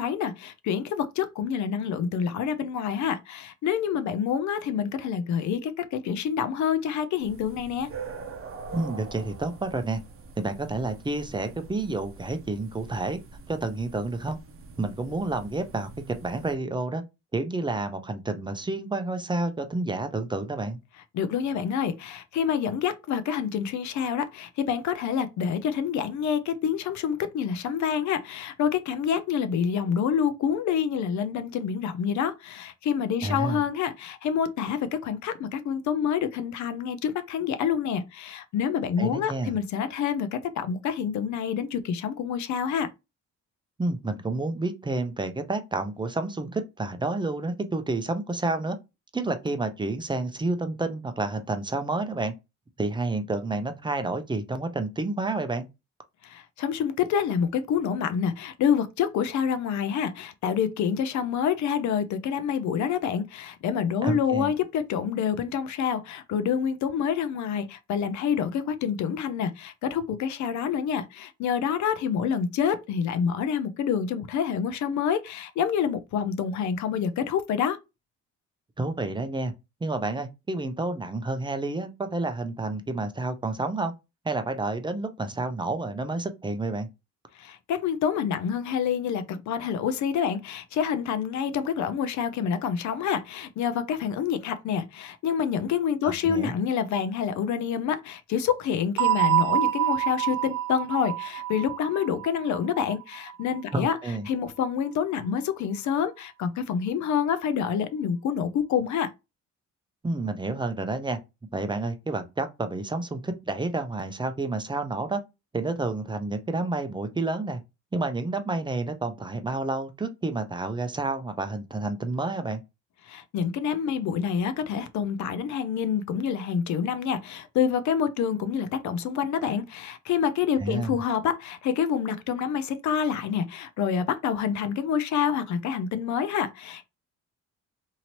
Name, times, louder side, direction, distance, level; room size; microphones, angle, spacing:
voice 1, 0.0-7.9 21.1-42.9 56.2-77.8 87.4-104.0 104.3-109.1 123.0-136.9, left 7 dB, 70° left, 0.5 m, -27 dB
sound 1, 7.2-16.6, right 4 dB, 45° right, 0.7 m, -44 dB
voice 2, 8.7-10.0 10.4-13.2 13.5-14.4 14.8-17.0 17.3-20.8 33.2-33.6 39.0-39.5 43.8-48.8 49.1-52.3 52.8-55.7 64.0-64.5 78.8-79.5 79.8-83.9 84.2-86.9 96.0-96.6 103.7-104.3 110.0-111.2 111.5-115.2 115.5-117.6 117.9-122.6 130.6-131.0, right 2 dB, 15° right, 0.5 m, -29 dB
sound 2, 99.0-103.6, right 13 dB, 85° right, 0.5 m, -27 dB
2.9 x 2.8 x 2.9 m
cardioid pair, 90°, 30 cm